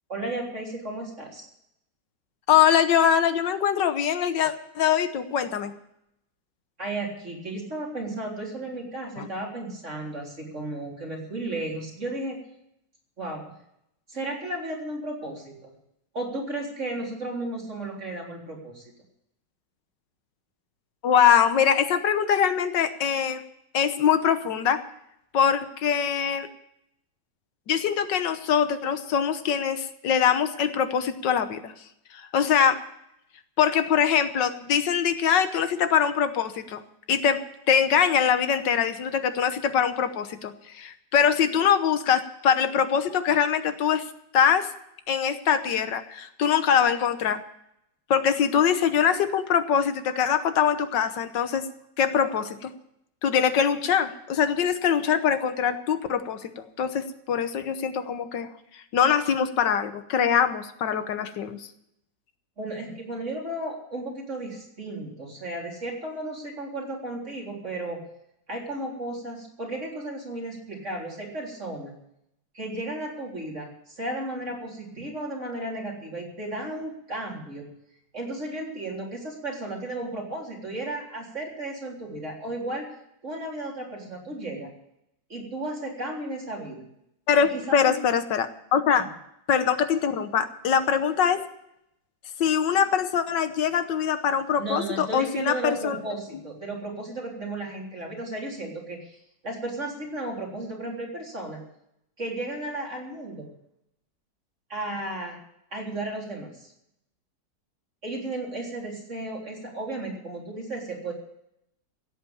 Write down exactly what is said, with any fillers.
Hola, ya Tracy, ¿cómo estás? Hola, Joana, yo me encuentro bien el día de hoy, tú cuéntame. Ay, aquí, que yo estaba pensando, estoy sola en mi casa, estaba pensando así como que me fui lejos. Yo dije, wow, ¿será que la vida tiene un propósito? ¿O tú crees que nosotros mismos somos los que le damos el propósito? Wow, mira, esa pregunta realmente eh, es muy profunda porque yo siento que nosotros somos quienes le damos el propósito a la vida. O sea, porque por ejemplo, dicen de que, ay, tú naciste para un propósito y te, te engañan la vida entera diciéndote que tú naciste para un propósito. Pero si tú no buscas para el propósito que realmente tú estás en esta tierra, tú nunca la vas a encontrar. Porque si tú dices, yo nací por un propósito y te quedas acostado en tu casa, entonces, ¿qué propósito? Tú tienes que luchar. O sea, tú tienes que luchar para encontrar tu propósito. Entonces, por eso yo siento como que no nacimos para algo, creamos para lo que nacimos. Bueno, es que bueno, yo lo veo un poquito distinto, o sea, de cierto modo sí concuerdo contigo, pero hay como cosas, porque hay cosas que son inexplicables. Hay personas que llegan a tu vida, sea de manera positiva o de manera negativa, y te dan un cambio. Entonces yo entiendo que esas personas tienen un propósito y era hacerte eso en tu vida. O igual tú en la vida de otra persona, tú llegas y tú haces cambio en esa vida. Pero Y quizás espera, espera, espera. O sea, perdón que te interrumpa. La pregunta es si una persona llega a tu vida para un no, no propósito estoy o si diciendo una de los persona... propósitos, de los propósitos que tenemos la gente en la vida. O sea, yo siento que las personas sí tienen un propósito. Por ejemplo, hay personas que llegan a la- al mundo a ayudar a los demás. Ellos tienen ese deseo, esa, obviamente, como tú dices, ese, pues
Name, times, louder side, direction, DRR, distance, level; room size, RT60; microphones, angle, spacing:
voice 1, 0.1-1.5 6.8-12.4 13.2-13.5 14.1-15.7 16.1-18.8 62.6-68.0 68.5-71.9 72.5-77.7 78.1-82.9 83.2-84.7 85.3-86.9 87.4-87.9 88.9-89.1 94.6-101.6 102.2-103.5 104.7-105.4 105.7-106.7 108.0-111.1, right 2 dB, 40° right, -1 dB, 4.0 m, -34 dB
voice 2, 2.5-5.7 9.2-9.3 21.0-23.4 23.7-24.8 25.3-26.5 27.7-31.7 32.3-32.8 33.6-36.8 37.1-37.4 37.7-44.0 44.3-44.7 45.1-47.4 48.1-51.6 52.0-52.7 53.2-58.5 58.9-61.7 87.3-89.1 89.5-91.4 92.4-96.0, left 8 dB, 80° left, 10 dB, 1.7 m, -23 dB
16.0 x 8.5 x 8.6 m, 0.78 s
omnidirectional pair, 1.9 m